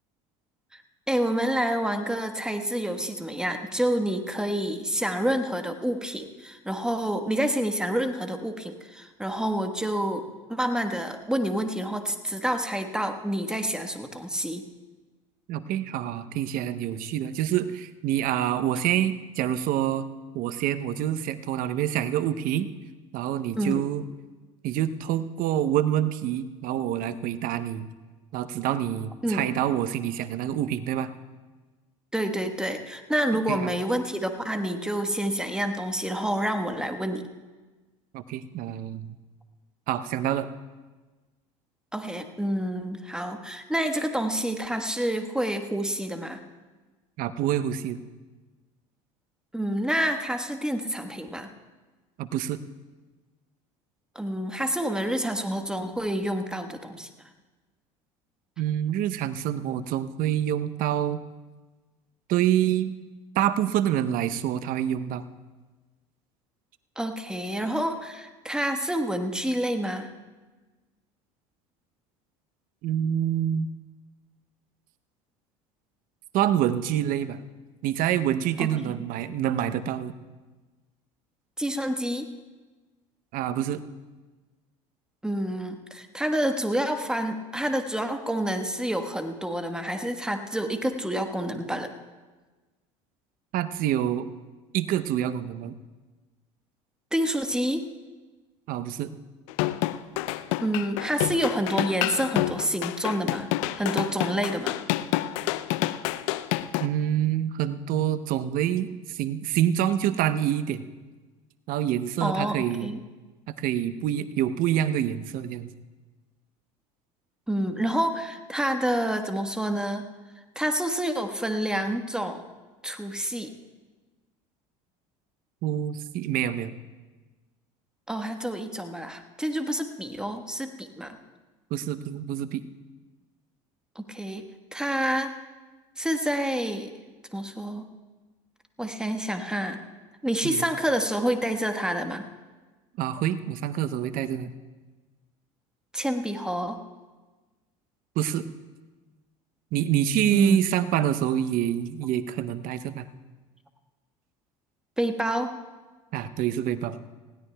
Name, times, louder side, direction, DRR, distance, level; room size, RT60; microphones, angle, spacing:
voice 1, 1.1-14.6 23.6-23.8 29.2-29.4 32.1-37.3 41.9-46.4 49.5-51.5 54.1-57.1 67.0-70.1 78.6-78.7 81.6-82.3 85.2-91.9 97.1-97.9 100.6-103.5 103.8-104.8 112.2-113.0 117.5-120.0 120.5-122.4 122.8-123.5 128.1-131.2 133.9-134.4 134.7-135.3 136.0-136.9 137.3-137.9 138.8-139.8 140.2-142.2 145.9-146.8 150.3-150.6 155.0-155.5, right 1 dB, 5° right, 6 dB, 1.3 m, -28 dB
voice 2, 15.5-20.1 20.3-22.7 23.1-24.0 24.6-27.9 28.3-31.1 33.5-33.7 38.1-39.2 39.9-40.5 47.2-48.0 52.2-52.6 58.6-61.2 62.3-62.9 63.3-65.2 72.8-73.7 76.3-77.4 77.8-80.1 83.3-83.8 93.5-94.3 94.7-95.7 98.7-99.1 106.8-110.9 111.7-112.9 113.5-115.7 125.6-126.7 131.7-132.6 140.4-140.6 143.0-144.5 148.2-148.4 149.7-153.1 156.1-157.0, right 11 dB, 55° right, 14 dB, 0.7 m, -26 dB
sound 1, 99.5-106.9, left 15 dB, 70° left, 0.5 m, -28 dB
20.0 x 16.5 x 2.3 m, 1.3 s
hypercardioid pair, 80°, 17 cm